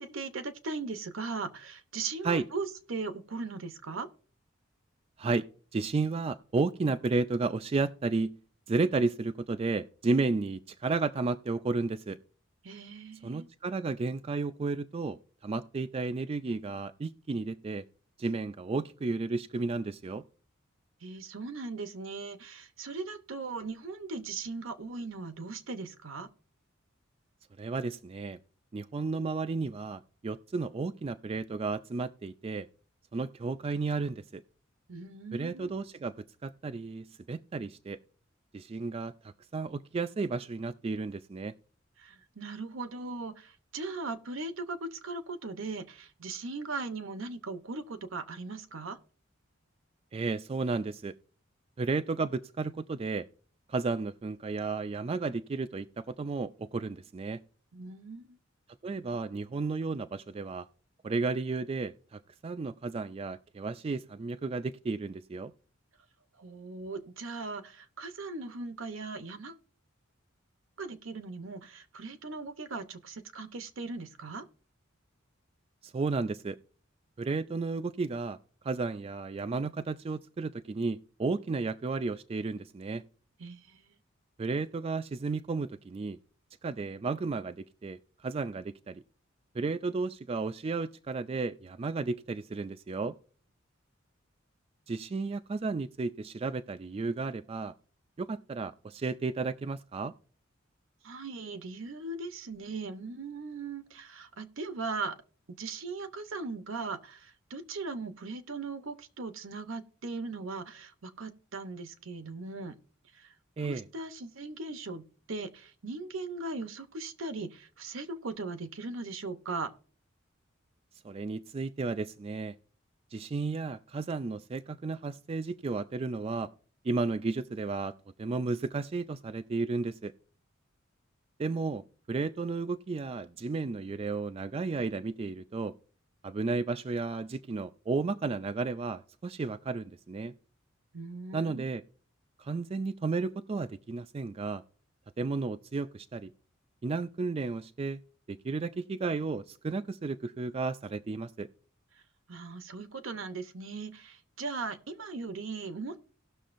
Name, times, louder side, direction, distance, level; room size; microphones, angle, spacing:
voice 1, 0.0-4.1 12.6-13.5 21.0-26.3 34.9-35.7 42.0-49.0 57.7-58.4 66.4-69.6 70.8-74.5 83.4-83.8 101.0-105.2 105.5-112.8 113.1-119.7 140.9-141.6 152.3-156.0, right 3 dB, 75° right, 0.8 m, -39 dB
voice 2, 5.7-8.3 8.7-12.2 13.2-15.2 15.4-17.8 18.2-20.2 27.6-28.4 28.7-32.7 33.1-34.4 35.3-36.1 36.4-38.0 38.5-39.1 39.5-41.5 50.1-51.1 51.8-53.3 53.7-57.4 58.8-60.7 61.0-65.5 75.8-76.6 77.2-78.4 78.6-83.0 84.4-86.2 86.6-89.0 89.5-93.1 94.9-97.7 98.2-100.1 113.6-113.9 121.0-122.6 123.1-126.5 126.8-127.9 128.2-130.1 131.4-135.7 136.2-140.3 141.3-141.8 142.4-144.6 145.2-146.3 146.8-148.0 148.3-151.5, right 3 dB, 30° right, 0.3 m, -33 dB
18.0 x 6.3 x 2.5 m
head